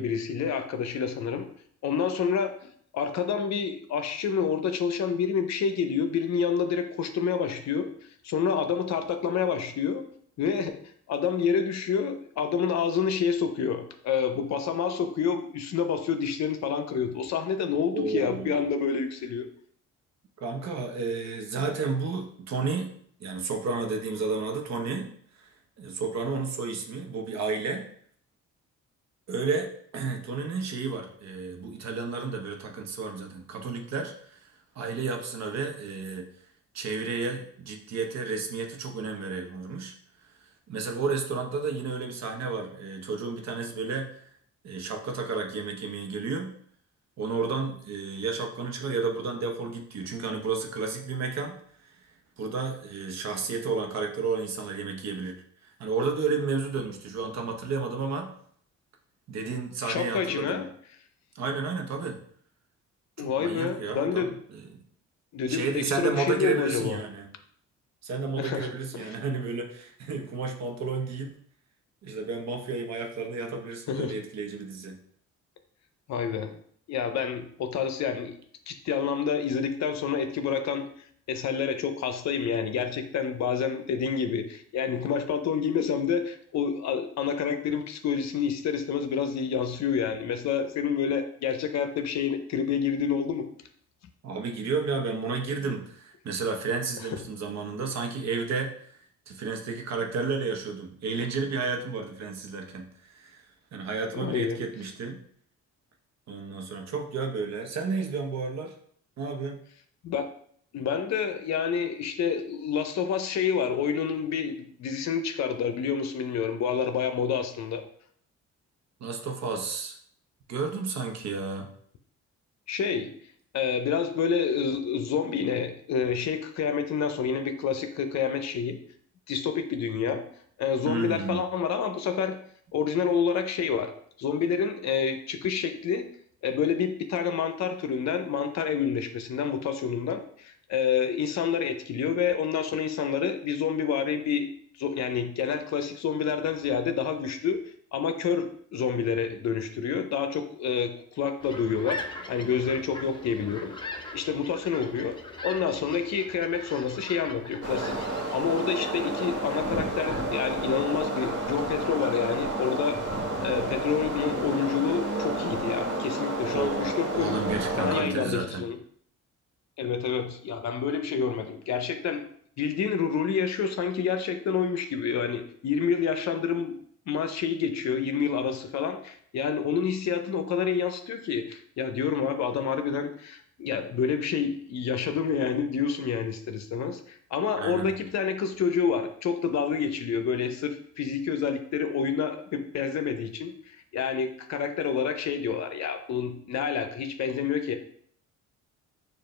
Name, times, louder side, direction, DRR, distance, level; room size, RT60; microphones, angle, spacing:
voice 1, 0.0-1.4 1.8-2.5 2.9-7.9 8.2-10.0 10.4-10.8 11.1-19.5 59.8-60.7 63.2-64.4 65.3-67.0 68.4-69.0 73.9-74.2 76.1-76.6 76.9-78.3 78.7-80.9 81.3-93.5 104.1-104.6 110.0-110.2 110.7-117.8 122.7-123.1 123.5-128.8 129.3-130.2 130.6-132.4 132.7-133.9 134.2-136.1 136.4-144.5 144.8-147.6 147.9-152.0 152.3-153.8 154.1-155.2 155.4-158.0 158.3-163.0 163.4-167.4 167.8-168.8 169.8-172.3 172.6-176.8 177.1-197.8, left 7 dB, 65° left, 8 dB, 0.6 m, -28 dB
voice 2, 17.9-18.9 20.4-22.9 23.2-25.1 25.4-25.5 25.8-27.9 29.3-34.5 34.8-36.2 36.7-39.9 40.7-44.3 44.6-46.5 47.2-51.6 51.9-52.0 52.4-55.4 55.6-58.3 59.3-60.6 61.3-62.2 63.2-64.8 65.4-67.3 68.0-71.3 72.0-75.0 94.2-99.0 99.3-103.4 103.7-105.2 106.3-108.7 109.2-109.6 119.0-120.0 120.5-121.7 130.8-131.4 166.5-168.6 187.6-187.9, right 4 dB, 60° right, 3 dB, 0.9 m, -32 dB
sound 1, 151.4-162.2, left 2 dB, 15° left, 0.6 m, -42 dB
sound 2, 157.6-168.0, right 2 dB, 40° right, 1.4 m, -31 dB
6.7 x 2.5 x 3.2 m, 0.62 s
cardioid pair, 90°, 30 cm